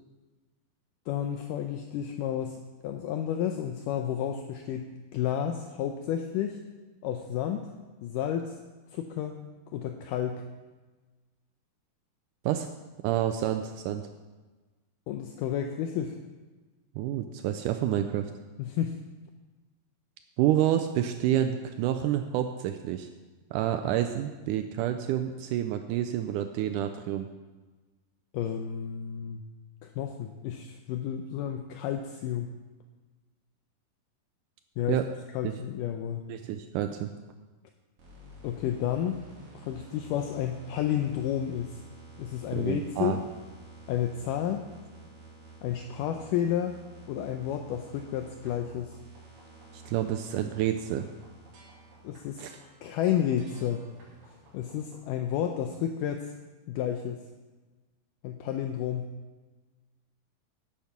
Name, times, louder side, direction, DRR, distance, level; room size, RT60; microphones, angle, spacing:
voice 1, 1.1-6.6 7.0-7.7 8.0-8.5 8.9-9.4 9.7-10.4 15.1-16.2 18.6-19.0 28.3-29.4 29.8-32.5 34.8-35.0 35.3-36.2 38.4-39.2 39.5-41.8 42.2-43.2 43.9-44.7 45.6-46.7 47.1-49.0 52.0-52.4 52.8-53.8 54.5-56.3 56.7-57.2 58.2-59.1, left 10 dB, 80° left, 5 dB, 2.0 m, -31 dB
voice 2, 13.0-14.0 17.0-18.3 20.4-23.1 23.5-27.3 34.9-35.1 35.4-35.5 36.3-37.1 42.5-43.2 49.7-51.1 52.4-52.5, right 11 dB, 90° right, 8 dB, 1.8 m, -28 dB
sound 1, 38.0-55.1, right 2 dB, 70° right, 4.3 m, -51 dB
10.5 x 8.7 x 5.9 m, 1.3 s
omnidirectional pair, 4.2 m